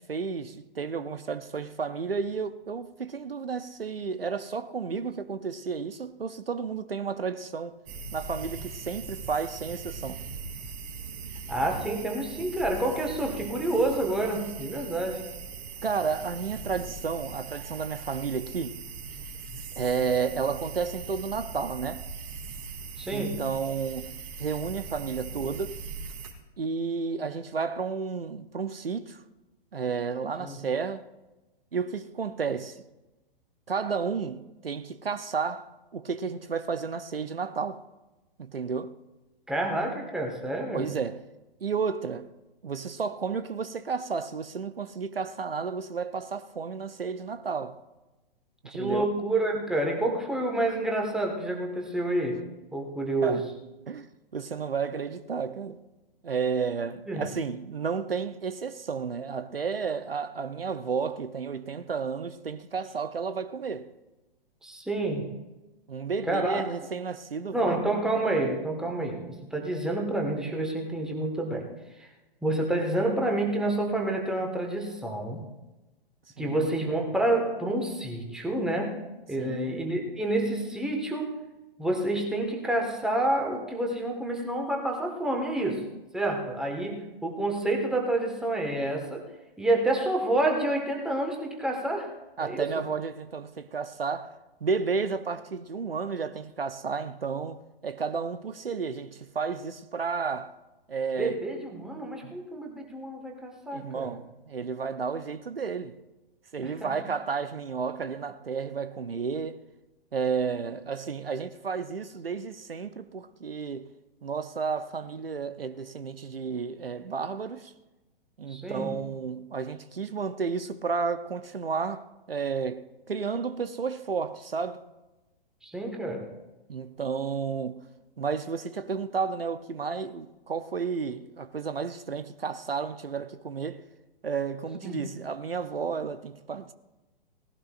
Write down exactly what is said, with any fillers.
fez, teve algumas tradições de família e eu, eu fiquei em dúvida se era só comigo que acontecia isso ou se todo mundo tem uma tradição na família que sempre faz, sem exceção. Ah, sim, temos sim, cara. Qual que é a sua? Fiquei curioso agora, de verdade. Cara, a minha tradição, a tradição da minha família aqui, é, ela acontece em todo Natal, né? Sim. Então, reúne a família toda e a gente vai para um, para um sítio é, lá na serra. E o que que acontece? Cada um tem que caçar o que que a gente vai fazer na ceia de Natal, entendeu? Caraca, cara, sério? Pois é. E outra, você só come o que você caçar. Se você não conseguir caçar nada, você vai passar fome na ceia de Natal. Que Entendeu? loucura, cara. E qual que foi o mais engraçado que já aconteceu aí? Ou curioso? Você não vai acreditar, cara. É, assim, não tem exceção, né? Até a, a minha avó, que tem oitenta anos, tem que caçar o que ela vai comer. Sim. Um bebê Caraca. recém-nascido. Não, vai... então calma aí, então calma aí. Você está dizendo para mim, deixa eu ver se eu entendi muito bem. Você está dizendo para mim que na sua família tem uma tradição que vocês vão para um sítio, né? E, e, e nesse sítio vocês têm que caçar o que vocês vão comer, senão vai passar fome, é isso, certo? Aí o conceito da tradição é essa, e até sua avó de oitenta anos tem que caçar? Até é minha avó de oitenta anos tem que caçar. Bebês a partir de um ano já tem que caçar, então é cada um por si ali. A gente faz isso pra... É... Bebê de um ano? Mas como que um bebê de um ano vai caçar? Irmão, cara? Ele vai dar o jeito dele. Se ele vai catar as minhocas ali na terra e vai comer. É... Assim, a gente faz isso desde sempre porque nossa família é descendente de é, bárbaros. Então Sim. a gente quis manter isso para continuar... É, criando pessoas fortes, sabe? Sim, cara. Então, mas você tinha perguntado, né, o que mais, qual foi a coisa mais estranha que caçaram e tiveram que comer? É, como te disse, a minha avó, ela tem que participar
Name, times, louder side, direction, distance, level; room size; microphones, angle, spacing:
voice 1, 0.0-7.8 8.1-10.3 15.8-18.8 19.8-22.1 23.1-24.1 24.4-25.8 26.6-29.2 29.7-31.0 31.7-32.8 33.7-37.8 38.4-38.9 40.7-41.2 41.6-42.3 42.6-47.8 48.7-49.1 53.2-53.5 53.9-54.1 54.3-55.8 56.2-63.9 65.9-67.8 76.4-76.7 79.4-79.8 92.4-100.5 100.9-101.4 102.2-102.4 103.7-106.0 106.5-109.6 110.1-113.9 114.2-117.7 118.4-124.8 126.7-127.8 128.2-133.8 134.2-136.7, right 5 dB, 80° right, 0.7 m, -32 dB
sound 1, 7.9-26.3, right 5 dB, 40° right, 2.6 m, -40 dB
voice 2, 11.5-15.2 23.0-23.4 30.4-30.6 39.5-40.9 48.6-52.4 52.7-53.5 57.1-57.2 64.6-65.3 66.3-66.6 67.5-71.7 72.0-72.1 72.4-75.4 76.4-79.0 79.3-81.3 81.8-85.9 86.1-89.3 89.6-92.1 92.4-92.8 101.2-104.1 106.6-106.9 118.5-118.9 125.6-126.3 134.8-135.0, right 1 dB, ahead, 1.6 m, -28 dB
18.5 x 15.5 x 2.5 m
figure-of-eight pair, 120°, 29 cm